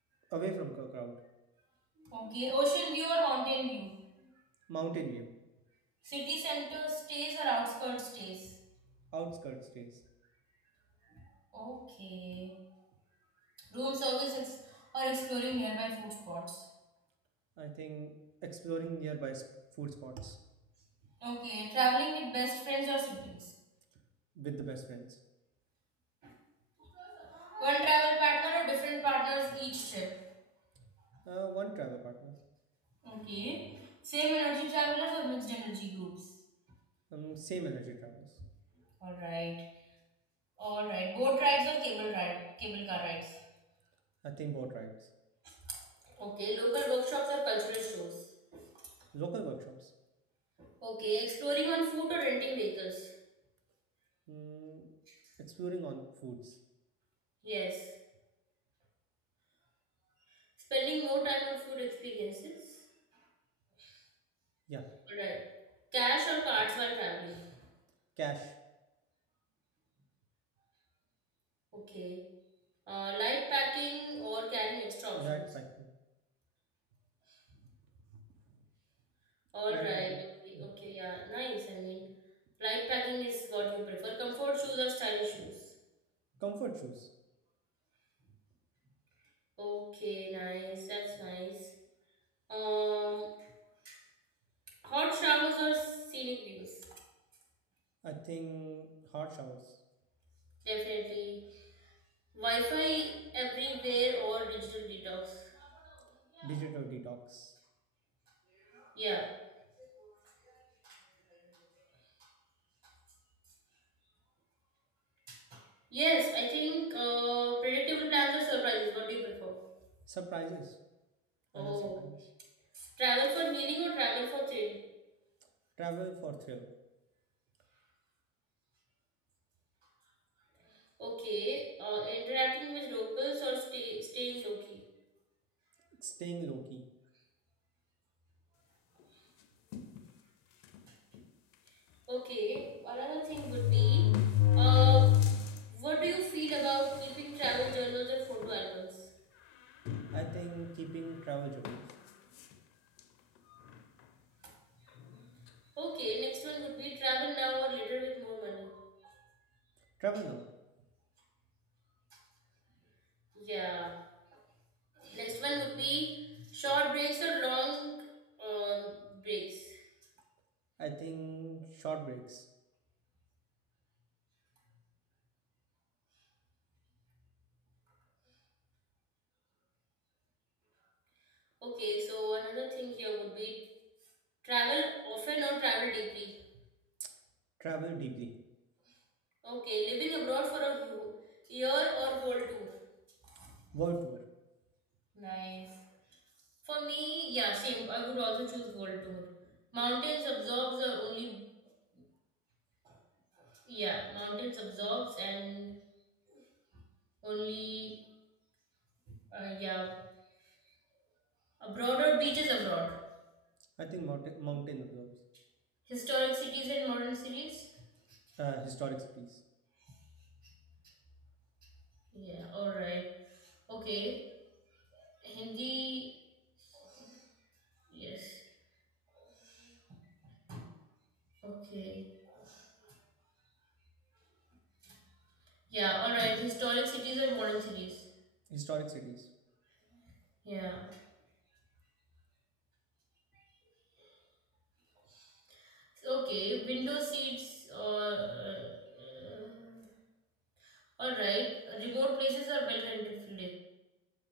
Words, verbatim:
Away from a crowd. Okay, ocean view or mountain view? Mountain view. City center stays or outskirts stays? Outskirts stays. Okay. Room service ex- or exploring nearby food spots? I think exploring nearby s- food spots Okay. Traveling with best friends or siblings? with the best friends. One travel partner or different partners each trip? Uh, one travel partner. Okay. Same energy travelers or mixed energy groups? Um, same energy travels. Alright. Alright. Boat rides or cable ride? Cable car rides? I think boat rides. Okay. Local workshops or cultural shows? Local workshops. Okay. Exploring on foot or renting vehicles? Mm, exploring on foods. Yes. Spending more time on food experiences? Yeah. Alright. Cash or cards while traveling? Cash. Okay. Uh, light packing or carrying extra Right. options? Right. All Right. right. Packing. Okay. Okay. Yeah. Nice. I mean, light packing is what you prefer. Comfort shoes or stylish shoes? Comfort shoes. Okay. Nice. That's nice. Um, hot showers or scenic views? I think hot showers. Definitely. Wi-Fi everywhere or digital detox? Digital detox. Yeah. Yes. I think uh, predictable plans or surprises. What do you prefer? Surprises. I love Oh. surprises. Travel for healing or travel for thrill? Travel for thrill. Okay, uh, interacting with locals or stay, staying low key? Staying low key. Okay, another thing would be, uh, what do you feel about keeping travel journals or photo albums? I think keeping travel journals. Okay, next one would be travel now or later with more money. Travel now. Yeah. Next one would be short breaks or long um, breaks. I think short breaks. Okay, so another thing here would be travel often or travel deeply. Travel deeply. Okay, living abroad for a hu- year or whole tour. World tour. Nice. For me, yeah, same. I would also choose world tour. Mountains absorbs the only, yeah, mountains absorbs and only, uh, yeah, abroad or beaches abroad. I think mountain, mountain reserves. Historic cities and modern cities. Uh, historic cities. Yeah, all right. Okay, Hindi. Yes. Okay. Yeah, all right. Historic cities or modern cities. Historic cities. Yeah. Okay, window seats or uh, uh, all right, remote places or well rented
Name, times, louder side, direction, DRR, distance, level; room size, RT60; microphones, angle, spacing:
voice 1, 0.3-1.1 4.7-5.3 9.1-10.0 17.6-18.1 18.5-19.4 19.8-20.4 24.4-25.2 31.3-32.3 37.1-38.3 44.2-45.1 49.1-49.9 54.3-54.8 55.5-56.6 64.7-64.8 68.2-68.6 75.1-75.9 79.7-80.2 80.5-80.6 86.4-87.1 98.0-99.8 106.4-107.5 120.1-120.8 121.5-122.2 125.8-126.7 136.0-136.8 150.1-151.8 160.0-160.4 170.8-172.5 187.6-188.3 193.7-194.2 213.8-215.1 218.4-219.4 238.5-239.3, right 6 dB, 65° right, 5 dB, 0.9 m, -40 dB
voice 2, 2.0-3.9 6.0-8.5 11.5-12.5 13.7-16.6 21.2-23.5 26.2-26.3 26.9-30.1 33.0-36.3 39.0-39.5 40.6-43.4 45.5-45.6 46.2-48.2 48.5-48.6 50.8-53.1 57.4-57.9 60.7-62.8 63.8-64.0 65.1-65.4 65.9-67.5 71.7-72.2 72.9-75.4 79.5-82.0 82.6-85.5 89.6-91.7 92.5-93.3 93.9-94.0 94.8-96.7 100.6-101.6 102.3-106.0 106.3-106.5 108.7-109.3 109.8-109.9 110.8-111.0 115.3-115.6 115.9-119.5 121.5-121.9 122.8-124.8 131.0-134.8 142.1-144.1 144.6-145.1 145.7-149.1 155.8-159.1 163.3-164.0 165.0-166.1 166.5-167.9 168.4-169.8 181.6-183.6 184.4-186.3 189.4-191.1 191.5-192.7 193.4-193.5 195.1-195.7 196.7-199.3 199.7-201.4 203.7-205.7 207.2-207.9 209.3-209.9 211.6-213.0 215.9-217.6 222.1-223.1 223.7-224.2 224.9-226.1 226.7-227.2 227.9-228.4 229.5-230.0 230.5-230.6 231.4-232.7 235.7-238.0 240.4-241.0 245.1-245.3 245.6-249.8 250.6-250.7 251.0-253.5, right 2 dB, 45° right, -2 dB, 1.9 m, -35 dB
sound 1, 139.7-140.0 140.7-140.8 141.1-141.2 142.6-142.7 143.3-145.6 146.0-146.1 147.0-147.1 147.4-147.8 148.4-148.6 149.9-150.7 151.6-151.9, left 12 dB, 75° left, 0.6 m, -27 dB
7.1 x 4.6 x 3.7 m, 1.0 s
cardioid pair, 145°, 21 cm